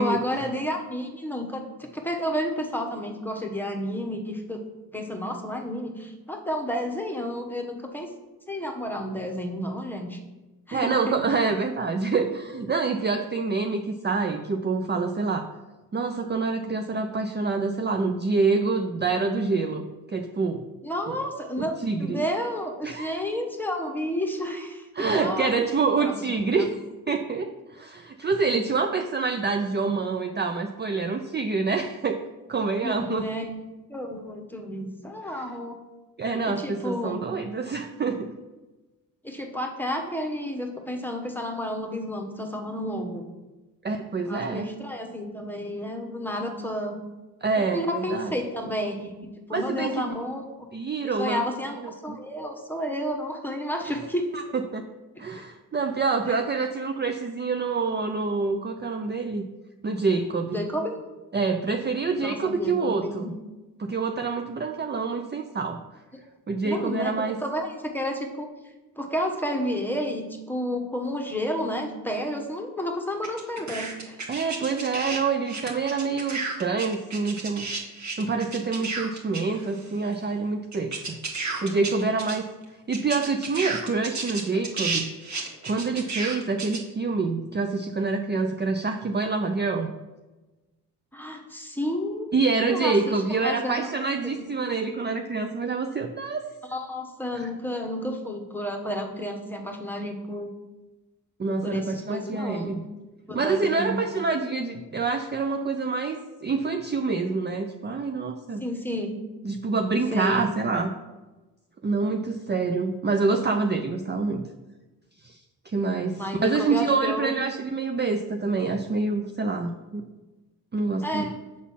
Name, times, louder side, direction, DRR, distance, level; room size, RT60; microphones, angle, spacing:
voice 1, 0.0-4.6 4.9-8.1 8.5-10.2 10.7-11.2 20.8-26.3 32.8-33.5 33.9-35.8 36.5-37.2 39.2-43.3 44.3-47.0 47.6-49.1 49.5-50.7 51.0-54.2 56.3-56.4 60.5-60.9 62.2-63.3 66.6-68.5 69.0-74.2 91.1-92.3 92.7-93.9 94.2-94.4 96.7-100.5 101.6-102.7 103.3-104.0 108.6-109.1 110.1-110.5 116.2-117.5 121.0-121.3, equal, 5° left, 3 dB, 1.3 m, -31 dB
voice 2, 10.7-15.5 15.9-20.6 21.1-21.2 21.6-22.2 22.8-23.2 24.9-26.8 27.1-32.2 32.5-33.3 36.2-38.3 43.8-44.7 47.4-48.3 49.5-50.1 50.7-51.4 51.8-52.2 53.8-54.0 54.3-54.8 55.2-59.5 59.8-60.6 61.3-63.3 63.8-65.8 66.5-67.4 74.3-77.7 78.2-81.2 81.6-82.5 82.9-85.1 85.7-89.9 92.3-96.4 97.3-97.5 101.4-102.8 103.3-108.6 109.4-110.9 111.8-114.4 115.2-115.4 115.6-120.0 120.7-121.3, right 4 dB, 25° right, 5 dB, 0.5 m, -26 dB
sound 1, 73.2-75.2 75.5-79.8 80.1-80.2 80.7-82.4 82.6-82.7 82.9-86.8, right 3 dB, 45° right, 1.5 m, -32 dB
6.1 x 4.0 x 5.7 m, 1.1 s
supercardioid pair, 55°, 40 cm